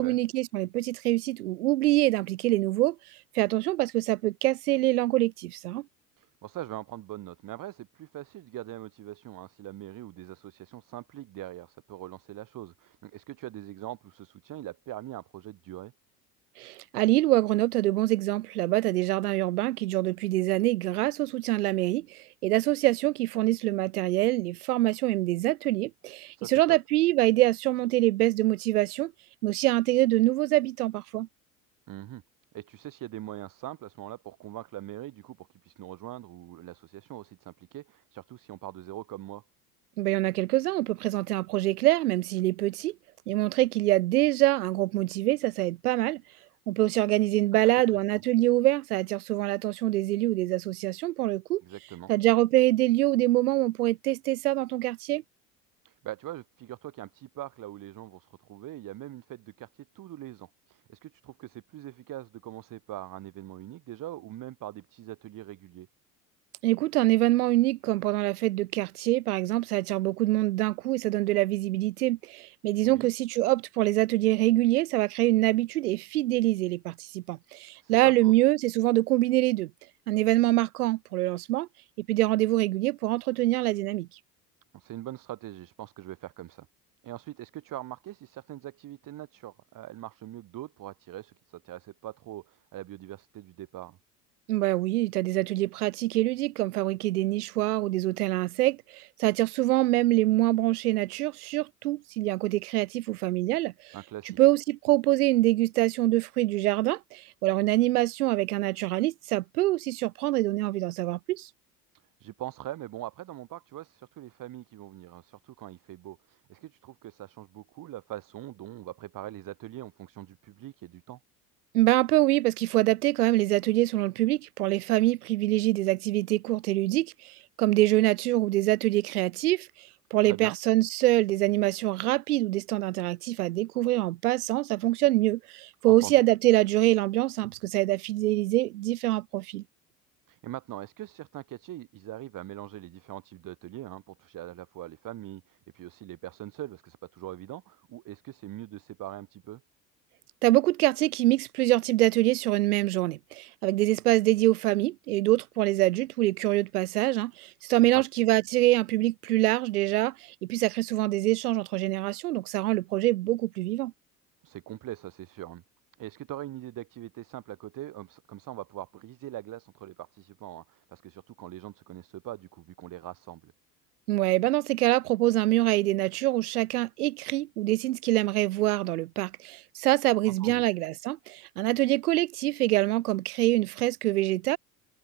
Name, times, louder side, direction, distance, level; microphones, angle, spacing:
voice 1, 0.0-3.0 3.3-5.8 16.6-29.1 29.4-31.3 40.0-42.9 43.3-46.2 46.7-51.6 52.1-55.2 66.6-79.7 80.1-81.7 82.0-84.1 94.5-103.9 104.3-111.5 121.7-129.7 130.1-139.6 150.4-163.9 174.1-184.6, right 17 dB, 70° right, 0.6 m, -25 dB
voice 2, 6.2-15.9 26.3-26.8 31.9-32.2 32.5-39.4 47.5-47.6 51.6-52.1 55.8-65.9 72.8-73.1 77.8-78.3 84.7-86.7 87.0-94.0 103.9-104.4 112.2-121.2 130.2-130.6 135.8-136.1 140.3-149.6 157.8-158.0 164.4-165.6 166.0-173.5 180.2-180.6, right 14 dB, 45° right, 4.3 m, -42 dB
figure-of-eight pair, 70°, 47 cm